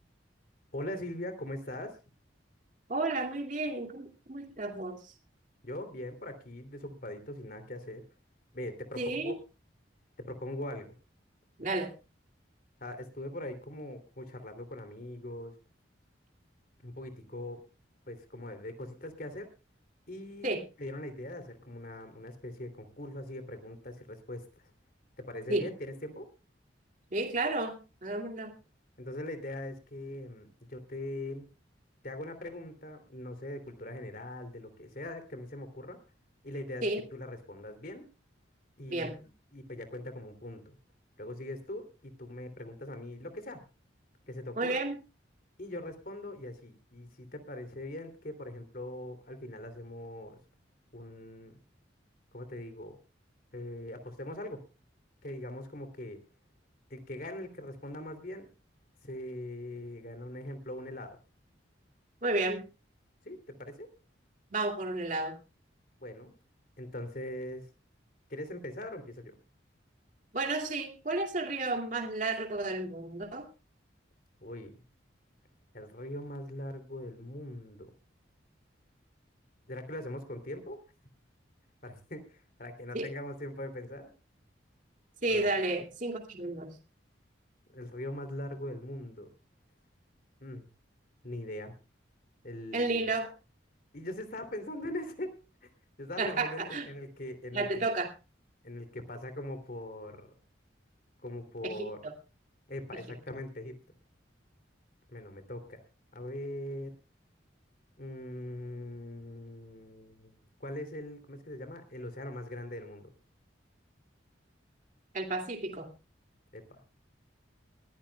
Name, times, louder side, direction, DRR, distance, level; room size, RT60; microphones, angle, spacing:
voice 1, 0.7-2.0 5.6-8.0 8.5-9.3 10.2-10.9 12.8-15.5 16.8-17.6 18.1-19.5 20.1-24.4 25.2-26.3 29.0-31.5 32.0-36.0 36.4-36.8 37.1-38.1 38.8-39.1 39.5-40.8 41.2-43.6 44.3-44.8 45.6-50.4 50.9-51.6 52.3-53.0 53.5-54.6 55.2-56.2 56.9-58.5 59.0-61.1 63.2-63.9 66.0-66.3 66.8-67.7 68.3-69.3 74.4-74.8 75.7-77.9 79.7-80.8 81.8-84.1 85.3-85.5 87.7-89.3 90.4-90.7 91.2-91.7 92.4-93.1 93.9-95.3 95.6-95.7 96.0-97.8 98.6-100.3 101.2-102.0 102.7-103.7 105.1-105.8 106.1-106.9 108.0-113.1 116.5-116.8, left 1 dB, 50° left, 10 dB, 3.0 m, -41 dB
voice 2, 2.9-5.1 9.0-9.4 11.6-11.9 20.4-20.6 25.5-25.7 27.1-28.5 36.8-37.0 38.9-39.2 44.6-45.0 62.2-62.6 64.5-65.4 70.3-73.5 82.9-83.1 85.2-86.7 92.7-93.3 96.2-96.9 97.5-98.1 101.6-102.1 115.1-115.9, right 2 dB, 45° right, 2 dB, 2.6 m, -32 dB
22.0 x 15.0 x 2.3 m, 0.31 s
head